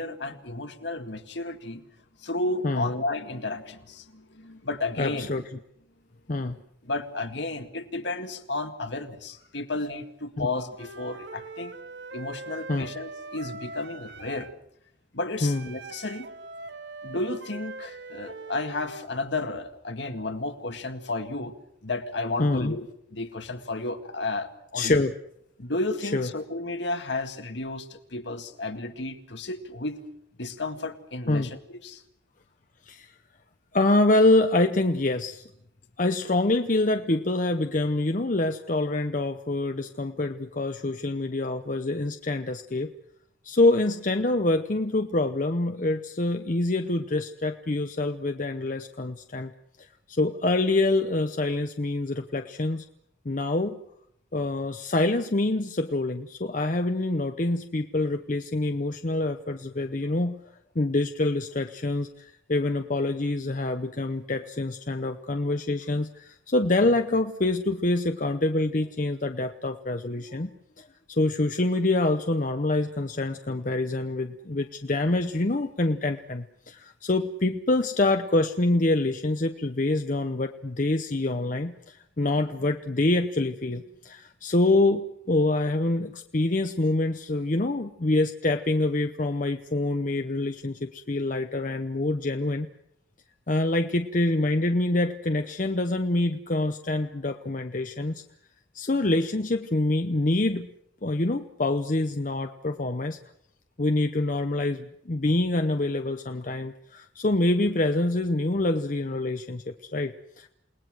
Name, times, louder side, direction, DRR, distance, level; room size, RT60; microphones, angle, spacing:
voice 1, 0.0-1.8 2.2-5.3 6.8-11.8 12.1-14.5 15.1-16.3 17.0-21.5 21.8-22.9 23.1-25.0 25.6-30.0 30.4-31.6 31.8-32.0, left 2 dB, 65° left, 6 dB, 1.9 m, -32 dB
voice 2, 5.0-5.4 6.3-6.6 10.4-10.5 12.7-12.9 15.4-15.6 22.4-22.7 24.7-25.1 26.1-26.3 31.3-31.5 32.9-33.1 33.7-35.4 36.0-42.9 43.4-49.5 49.8-52.8 53.2-53.8 54.3-60.4 60.7-70.5 70.8-92.7 93.5-98.2 98.7-100.7 101.0-103.2 103.8-110.5, left 2 dB, 40° left, 6 dB, 0.8 m, -26 dB
Wind instrument woodwind instrument, 10.8-14.6 15.4-19.1, right 3 dB, 65° right, 0.9 m, -42 dB
28.5 x 19.5 x 6.3 m, 0.74 s
head